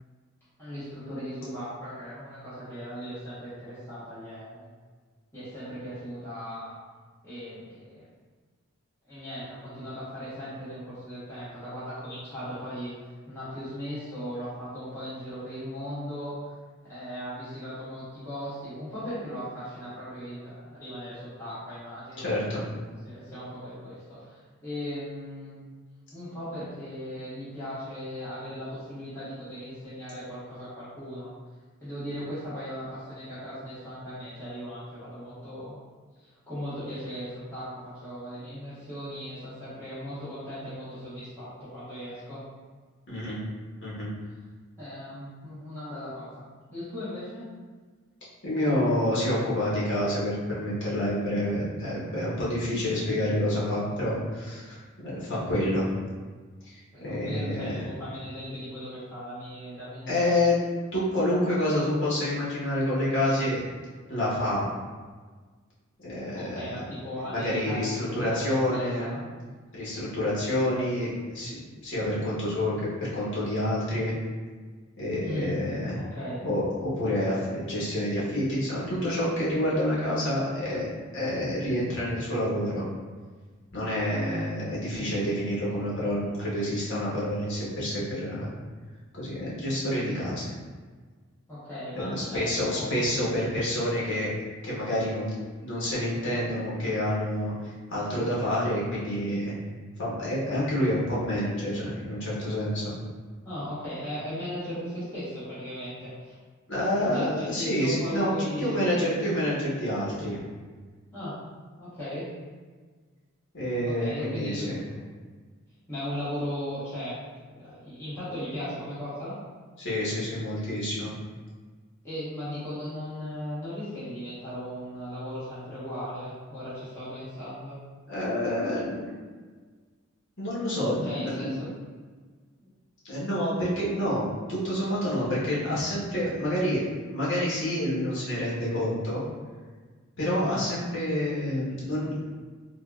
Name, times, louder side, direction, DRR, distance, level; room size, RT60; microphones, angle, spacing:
voice 1, 0.6-4.7 5.3-6.7 7.2-8.1 9.1-16.4 16.8-22.3 22.8-25.6 26.1-31.3 31.8-35.8 36.2-42.4 44.8-47.5 56.9-60.3 66.3-69.2 75.2-75.5 76.0-76.4 91.5-92.9 103.4-106.3 107.1-109.0 111.1-111.3 111.8-112.3 113.8-115.0 115.9-119.3 122.0-127.8 131.0-131.8 132.6-132.7 140.3-140.6, equal, 10° left, -13 dB, 1.0 m, -37 dB
voice 2, 22.2-22.6 43.1-43.4 43.8-44.1 48.4-55.9 56.6-57.9 60.1-60.6 60.9-63.6 64.1-64.7 66.0-66.8 67.2-69.1 69.7-74.1 75.0-76.0 76.4-82.8 83.7-88.5 89.1-90.5 91.9-94.3 94.6-95.3 95.6-99.5 100.0-102.9 106.7-108.3 108.6-110.4 113.5-114.8 119.8-121.1 128.1-129.1 130.4-131.6 133.0-136.8 137.1-139.2 140.2-142.2, left 1 dB, 60° left, -7 dB, 1.1 m, -28 dB
3.6 x 2.1 x 2.3 m, 1.4 s
head